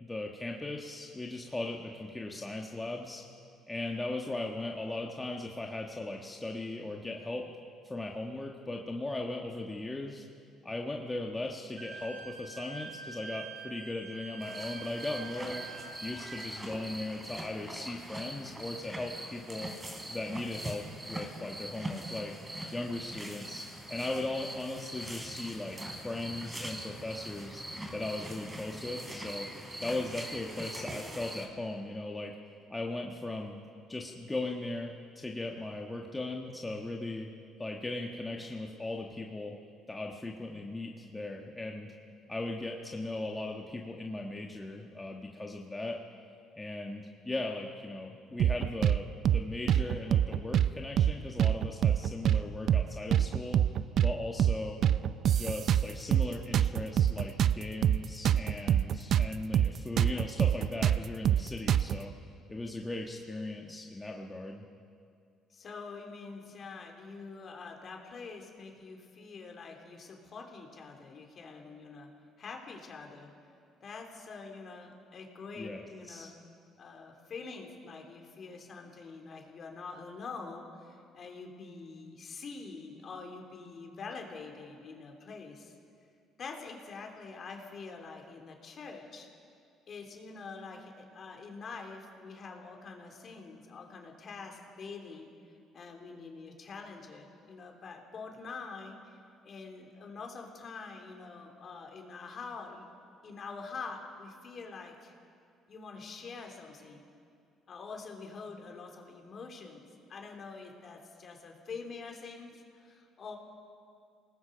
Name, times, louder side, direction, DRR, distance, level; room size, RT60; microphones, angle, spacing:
voice 1, 0.0-3.2 3.7-7.5 7.8-10.2 10.6-15.6 16.0-19.7 20.1-22.3 22.7-23.6 23.9-27.6 27.9-29.5 29.8-32.4 32.7-33.6 33.9-37.3 37.6-39.5 39.9-41.9 42.3-46.0 46.6-53.6 54.0-54.8 55.3-62.1 62.5-64.6 75.6-76.3, left 2 dB, 15° left, 0 dB, 1.6 m, -38 dB
Wind instrument woodwind instrument, 11.8-16.4, right 5 dB, 75° right, 2.1 m, -46 dB
sound 1, 14.4-31.5, right 1 dB, 15° right, 3.5 m, -42 dB
sound 2, 48.4-49.0 49.2-49.4 49.7-50.7 51.0-51.1 51.4-52.4 52.7-52.8 53.1-54.1 54.4-54.6 54.8-56.3 56.5-59.3 59.5-59.7 60.0-62.0, right 10 dB, 60° right, 0.5 m, -25 dB
voice 2, 65.5-72.1 72.4-73.3 73.8-76.4 76.8-85.7 86.4-89.3 89.9-95.3 95.7-102.8 103.2-105.1 105.7-107.0 107.7-109.8 110.1-113.4, left 4 dB, 50° left, 2 dB, 3.4 m, -45 dB
28.0 x 19.0 x 5.2 m, 2.4 s
supercardioid pair, 85°, 0 cm